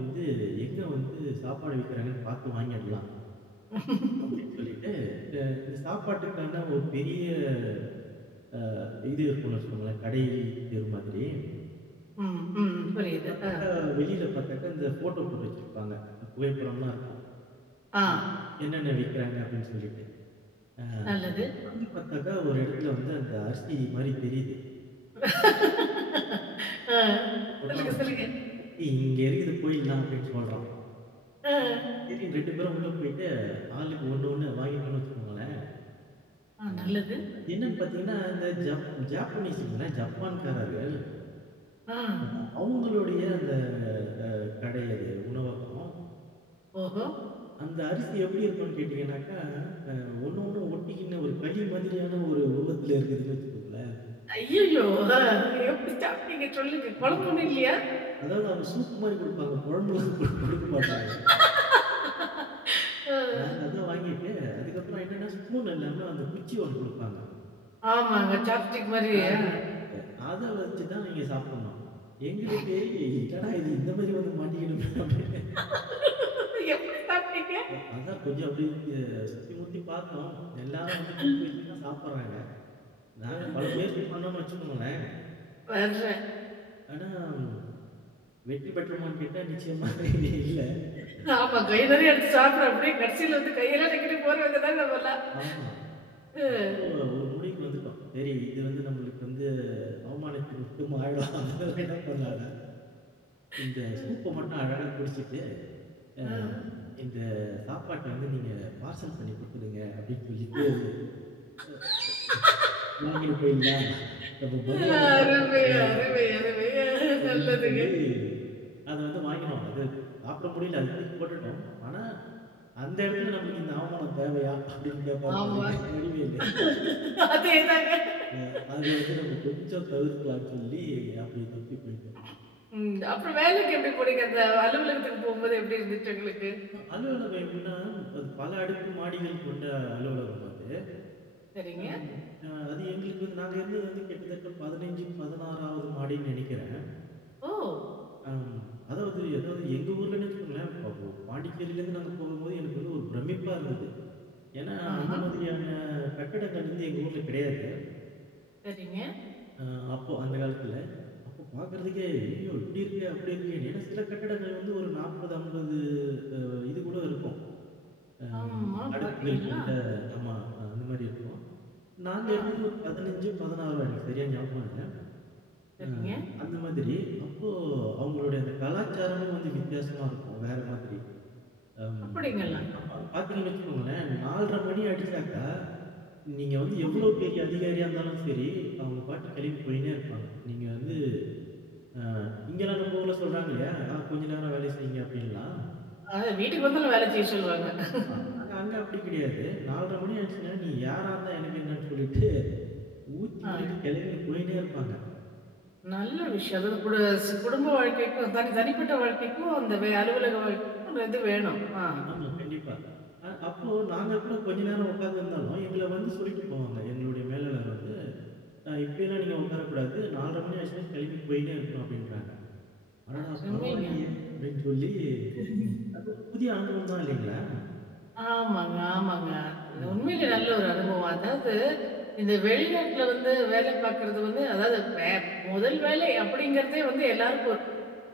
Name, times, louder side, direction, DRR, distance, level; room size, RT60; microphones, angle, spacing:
voice 1, 0.0-3.1 4.6-7.9 8.5-11.4 13.0-15.5 15.7-16.0 16.4-17.0 18.0-18.2 18.6-19.9 20.8-21.2 21.6-24.5 27.6-28.0 28.8-30.6 31.6-31.7 32.1-35.7 36.7-37.0 37.5-41.1 42.2-45.9 47.6-54.0 57.0-57.2 58.0-61.2 63.3-67.2 69.1-69.4 69.9-71.7 72.2-75.4 77.7-82.5 83.2-85.1 86.9-87.6 88.4-90.8 91.2-91.3 95.3-95.8 96.5-102.5 103.6-105.6 106.2-110.9 111.6-111.9 113.0-114.0 114.4-115.3 115.6-116.0 117.2-118.4 118.9-119.9 120.2-122.2 122.8-126.4 128.3-132.0 136.7-140.9 141.8-146.9 148.2-153.9 154.5-157.8 159.6-160.9 161.5-167.3 168.2-171.4 172.0-174.9 175.8-181.0 181.8-182.3 182.7-185.7 186.3-191.2 191.9-195.7 198.1-202.4 203.1-205.0 212.1-212.8 213.2-218.1 218.7-222.4 223.1-225.3 226.1-227.6 229.7-230.0, equal, 40° right, -2 dB, 2.3 m, -32 dB
voice 2, 3.7-4.4 12.2-13.6 17.9-18.2 21.0-21.5 25.1-27.3 27.7-28.3 31.4-31.9 36.6-37.2 41.9-42.3 46.7-47.1 54.3-57.8 60.9-61.0 61.3-63.5 67.8-69.6 72.5-72.6 75.7-77.6 80.9-81.4 83.3-83.8 85.7-86.2 91.2-95.6 96.3-96.8 102.3-102.4 103.5-104.2 106.2-106.7 110.5-110.8 111.8-112.7 113.6-113.8 114.2-114.3 114.6-117.9 125.2-125.7 126.4-128.0 128.5-129.0 132.2-132.3 132.7-136.6 141.5-142.0 147.4-147.8 154.8-155.2 158.6-159.1 168.3-169.7 172.2-172.5 175.8-176.2 182.1-182.7 186.8-187.0 196.1-198.1 203.4-203.7 205.8-210.6 210.8-212.0 223.1-223.9 225.3-225.8 228.2-231.8 232.2-237.5, right 1 dB, 10° right, -2 dB, 3.4 m, -27 dB
28.5 x 27.0 x 5.1 m, 2.3 s
head